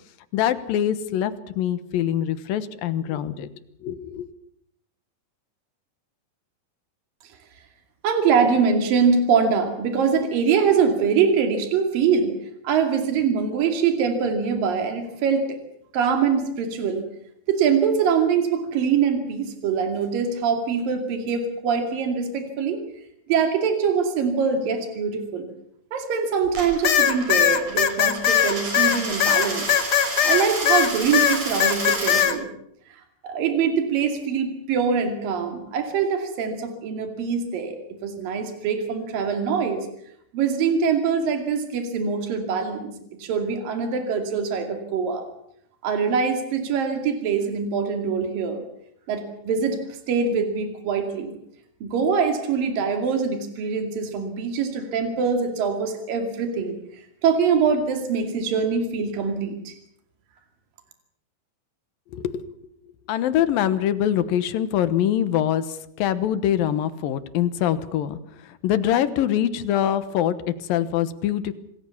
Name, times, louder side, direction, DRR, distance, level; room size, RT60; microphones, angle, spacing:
voice 1, 0.3-3.5 3.8-4.3 62.1-62.5 63.1-65.7 66.0-68.2 68.4-71.5, left 10 dB, 80° left, 13 dB, 2.9 m, -24 dB
voice 2, 8.0-12.4 12.6-15.6 15.9-17.0 17.5-22.8 23.3-25.5 25.9-29.7 30.2-32.5 32.9-39.9 40.3-45.3 45.8-48.6 49.1-51.3 51.8-59.7, right 6 dB, 75° right, 5 dB, 4.1 m, -23 dB
Coin (dropping), 26.4-32.3, right 2 dB, 60° right, 7.8 m, -31 dB
sound 1, 26.8-30.9 31.1-32.3, left 9 dB, 50° left, 1.8 m, -19 dB
27.0 x 19.0 x 7.2 m, 0.73 s
omnidirectional pair, 4.0 m